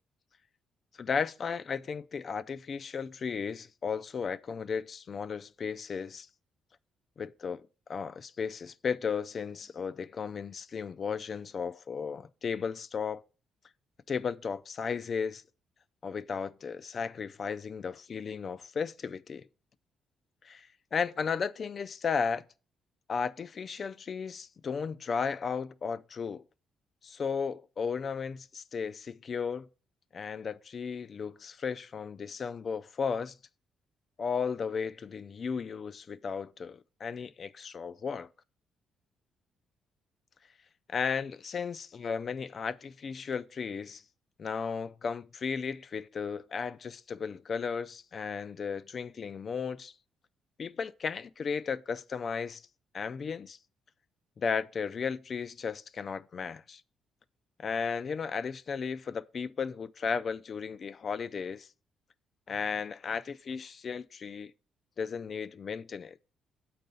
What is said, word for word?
So that's why I think the artificial trees also accommodate smaller spaces with the uh, spaces better since uh, they come in slim versions of uh, tabletop tabletop sizes uh, without uh, sacrificing the feeling of festivity. And another thing is that artificial trees don't dry out or droop, so ornaments stay secure and the tree looks fresh from December first all the way to the new use without uh, any extra work. And since uh, many artificial trees now come pre-lit with uh, adjustable colors and uh, twinkling modes, people can create a customized ambience that uh, real trees just cannot match. And you know, additionally, for the people who travel during the holidays, an artificial tree doesn't need maintenance.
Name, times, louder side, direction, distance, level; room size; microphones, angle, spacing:
voice 1, 0.9-6.3 7.2-13.2 14.1-15.4 16.0-19.5 20.4-22.4 23.1-26.4 27.0-29.7 30.1-33.4 34.2-38.3 40.9-44.0 44.4-49.9 50.6-52.6 52.9-53.6 54.4-56.8 57.6-61.7 62.5-64.5 65.0-66.2, left 6 dB, 45° left, 0.3 m, -35 dB
8.3 x 4.0 x 5.4 m
cardioid pair, 90°, 0 cm